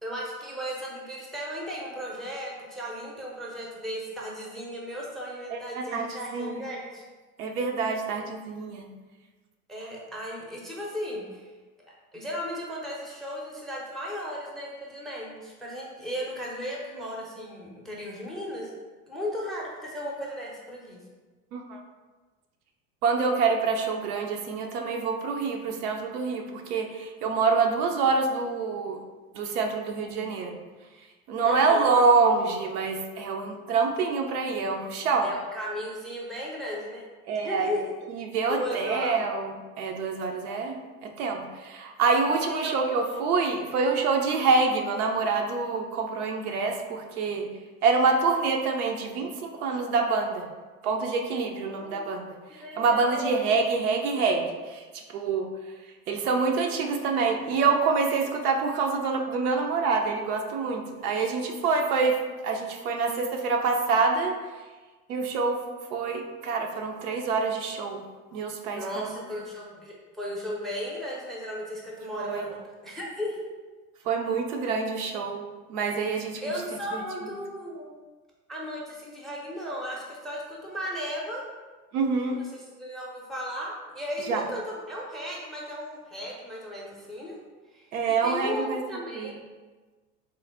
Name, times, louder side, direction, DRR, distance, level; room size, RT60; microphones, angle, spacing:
voice 1, 0.0-7.0 9.7-11.4 11.8-18.7 19.1-21.0 31.4-31.9 35.2-37.0 37.4-37.9 38.5-39.2 42.5-43.2 51.7-52.1 52.5-53.3 68.7-73.4 76.4-78.0 78.5-81.4 82.5-87.4 87.7-89.4, equal, ahead, -3 dB, 0.5 m, -36 dB
voice 2, 5.5-6.6 7.4-8.9 21.5-21.8 23.0-29.0 29.3-30.5 31.3-35.3 37.3-37.7 38.1-47.5 47.8-50.5 50.8-52.3 52.8-54.8 55.1-55.5 56.1-62.2 62.4-64.3 65.1-68.0 68.3-69.2 72.1-72.5 74.1-75.4 75.7-76.4 76.9-77.0 81.9-82.4 84.3-84.5 87.9-88.8 89.1-89.4, right 4 dB, 70° right, 3 dB, 0.6 m, -26 dB
3.8 x 2.0 x 3.4 m, 1.3 s
hypercardioid pair, 85°, 47 cm